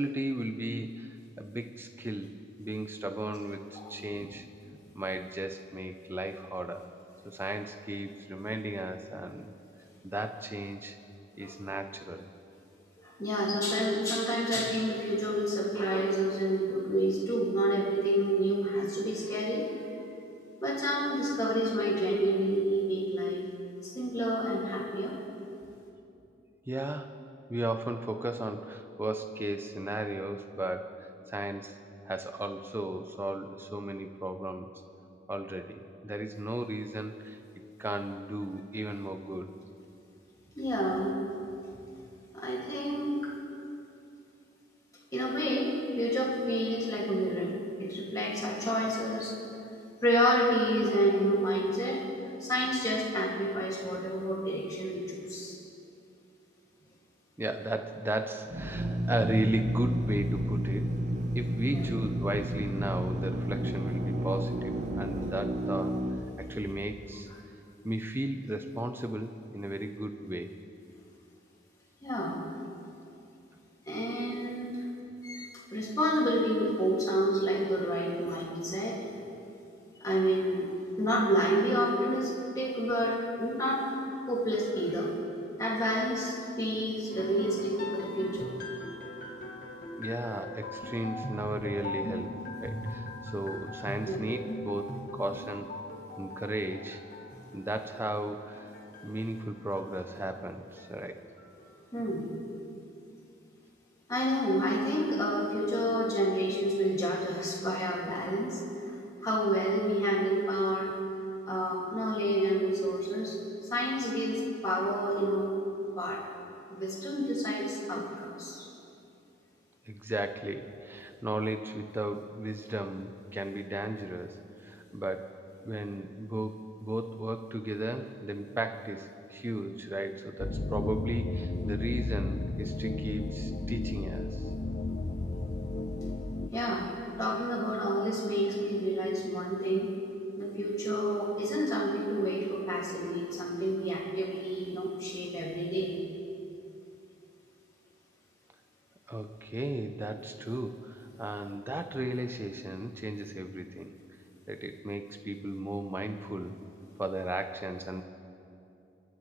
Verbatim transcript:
Ability will be a big skill. Being stubborn with change might just make life harder. So science keeps reminding us and that change is natural. Yeah, sometimes, sometimes I think future will surprise us in good ways too. Not everything new has to be scary, but some discoveries might genuinely make life simpler and happier. Yeah, we often focus on worst case scenarios, but science has also solved so many problems already. There is no reason it can't do even more good. Yeah, I think in a way, future feels like a mirror. It reflects our choices, priorities, and you know, mindset. Science just amplifies whatever direction we choose. Yeah, that that's a really good way to put it. If we choose wisely now, the reflection will be positive, and that thought actually makes me feel responsible in a very good way. Yeah, and responsibility with hope sounds like the right mindset. I mean, not blindly optimistic, but not hopeless either. That balance feels realistic for the future. Yeah, extremes never really help, right? So science needs both caution and courage. That's how meaningful progress happens, right? Hmm. I know. I think uh, future generations will judge us by our balance, how well we handle power, uh, knowledge, and resources. Science gives power, you know, but wisdom decides outcomes. Exactly. Knowledge without wisdom can be dangerous, but when both both work together, the impact is huge, right? So that's probably the reason history keeps teaching us. Yeah, talking about all this makes me realize one thing. The future isn't something to wait for passively, it's something we actively, you know, shape every day. Okay, that's true. And that realization changes everything. That it makes people more mindful for their actions and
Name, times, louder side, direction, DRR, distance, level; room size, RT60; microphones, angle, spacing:
voice 1, 0.0-4.5 4.9-6.9 7.2-9.5 10.0-11.0 11.3-12.3 26.7-27.2 27.5-31.0 31.3-31.8 32.1-34.7 35.3-37.4 37.8-39.5 57.4-60.9 61.3-66.0 66.4-67.3 67.8-70.5 90.0-92.3 92.6-95.7 96.2-97.0 97.5-98.7 99.0-101.2 119.8-125.3 125.6-134.5 149.1-153.9 154.5-156.6 157.0-158.0, right 1 dB, 10° right, 8 dB, 0.6 m, -35 dB
voice 2, 13.0-20.1 20.6-23.5 23.8-25.2 40.6-41.1 42.3-43.3 45.1-49.3 50.0-55.6 61.7-61.8 72.0-72.4 73.9-74.9 75.2-79.0 80.0-80.7 81.0-83.8 84.3-85.2 85.6-88.5 94.0-94.2 101.9-102.3 104.1-108.6 109.2-110.9 111.5-113.4 113.7-115.5 115.8-116.2 116.7-118.7 136.5-136.9 137.2-139.9 140.4-146.0, equal, 20° left, -4 dB, 2.3 m, -29 dB
Drill, 58.5-67.1, right 1 dB, 40° right, 1.0 m, -32 dB
sound 1, 87.1-102.3, left 1 dB, 50° left, 2.0 m, -41 dB
sound 2, 130.4-136.5, left 2 dB, 35° left, 0.5 m, -33 dB
25.5 x 11.5 x 3.2 m, 2.7 s
head